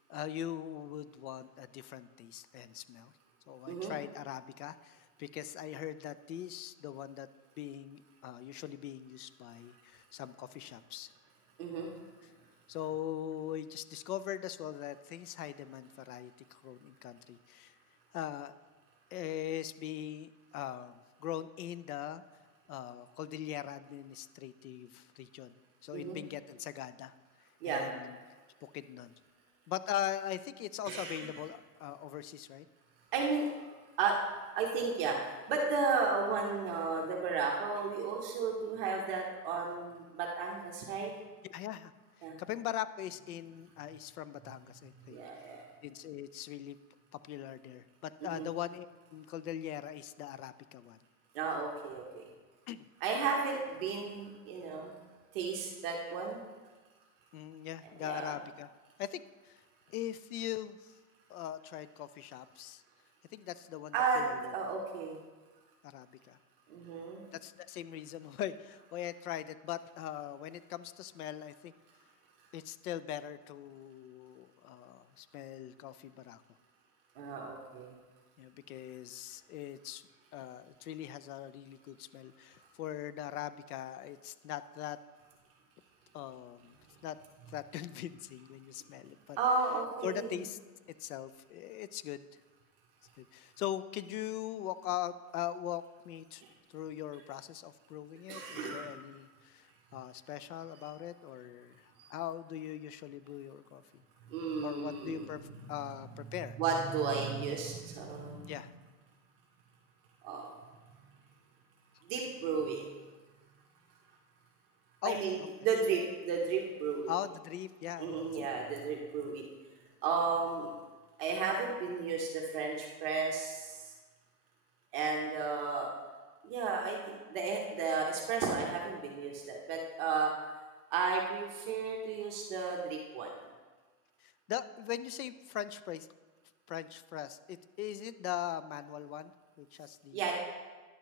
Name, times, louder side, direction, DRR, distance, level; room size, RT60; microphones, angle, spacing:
voice 1, 0.1-3.1 3.5-7.3 7.6-11.1 12.7-17.7 18.1-18.5 19.1-22.2 22.7-25.6 25.8-27.1 27.6-28.2 28.6-29.1 29.7-32.7 41.5-41.9 42.4-45.2 45.8-46.8 47.2-51.0 52.7-52.9 57.3-58.7 59.0-59.6 59.9-60.9 61.3-62.8 63.3-64.7 65.8-66.4 67.3-71.7 72.5-76.4 78.4-80.0 80.3-85.0 86.1-86.8 87.0-87.2 87.5-89.4 90.0-90.6 91.0-92.2 93.2-96.4 96.7-101.8 102.1-103.8 104.6-105.4 105.7-106.6 108.5-108.7 115.0-115.5 117.1-118.3 134.2-136.1 136.7-139.3 139.6-140.3, left 11 dB, 65° left, 15 dB, 0.5 m, -41 dB
voice 2, 30.8-31.3 33.1-34.2 34.5-41.1 42.2-42.4 45.1-45.7 48.2-48.5 51.3-52.3 53.0-54.9 55.3-56.4 58.0-58.3 63.9-65.2 66.7-67.2 77.1-78.0 89.4-90.3 96.4-96.5 98.3-98.9 102.0-102.1 104.3-105.7 106.6-108.5 110.2-110.5 112.0-112.9 115.0-117.2 118.0-119.5 120.0-120.7 121.2-124.0 124.9-125.9 126.4-130.3 130.9-133.3 140.1-140.3, right 5 dB, 35° right, 0 dB, 0.9 m, -34 dB
10.5 x 6.7 x 3.0 m, 1.3 s
supercardioid pair, 165°, 48 cm